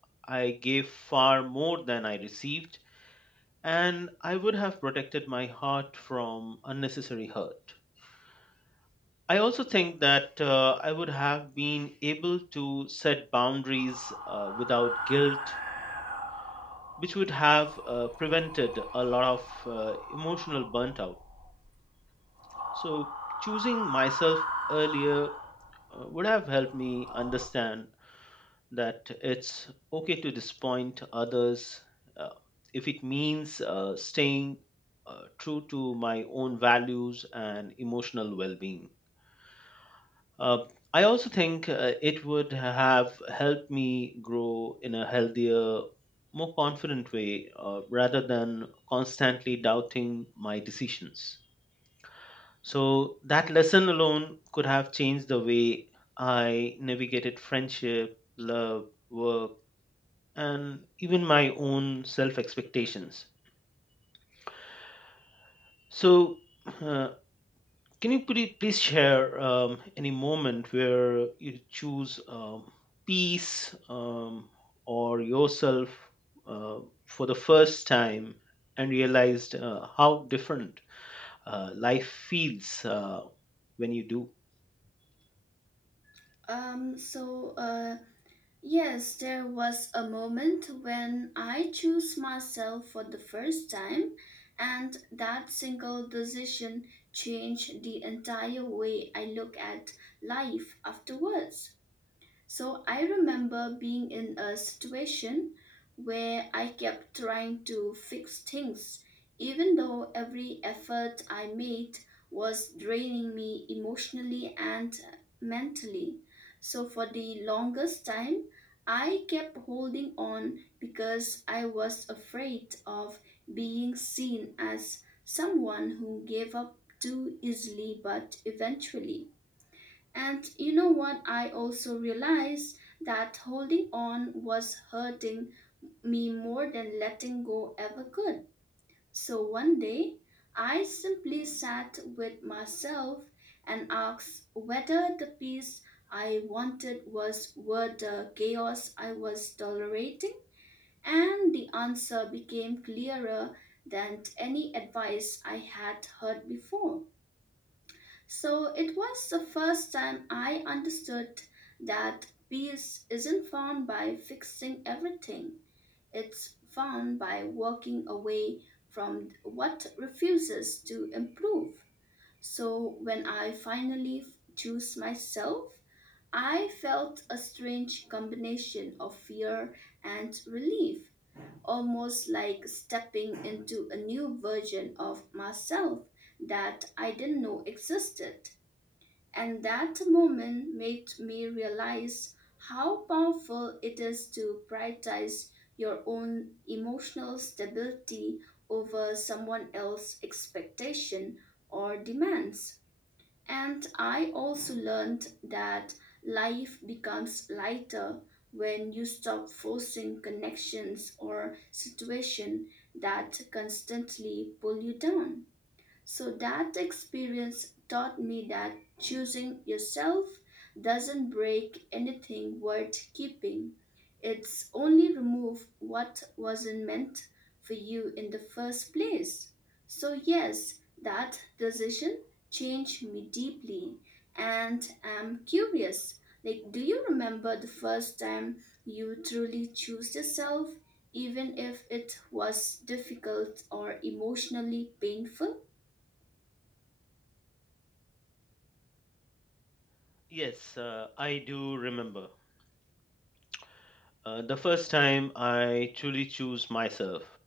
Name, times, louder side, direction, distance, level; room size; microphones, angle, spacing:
voice 1, 0.3-2.7 3.6-7.5 9.3-15.6 17.0-21.1 22.8-23.1 23.4-25.3 25.9-27.9 28.7-31.8 32.2-32.3 32.8-34.6 35.1-38.9 40.4-40.6 40.9-45.8 46.3-51.4 52.1-55.8 56.2-58.1 58.4-58.8 59.1-59.5 60.4-63.2 64.5-65.1 65.9-66.3 66.7-67.1 68.0-72.6 73.1-74.4 74.9-76.1 76.5-76.8 77.1-78.3 78.8-83.3 83.8-84.2 250.3-252.3 254.3-257.3, left 1 dB, 5° left, 0.8 m, -29 dB
sound 1, 13.7-17.2 17.5-21.5 22.4-26.0 26.5-27.5, equal, 35° right, 2.4 m, -37 dB
voice 2, 86.5-88.1 88.6-101.7 102.5-115.1 115.4-125.0 125.3-126.7 127.0-129.3 129.7-138.4 139.1-140.1 140.5-150.8 151.0-157.0 157.9-165.6 166.1-171.7 172.2-174.3 174.6-175.7 176.0-181.1 181.3-188.4 189.3-192.3 192.6-202.7 203.5-208.2 208.5-215.4 216.1-223.8 224.2-227.3 227.6-229.5 229.9-232.2 232.5-236.1 236.4-240.7 241.1-245.6, equal, 15° right, 1.9 m, -34 dB
11.0 x 5.1 x 2.8 m
head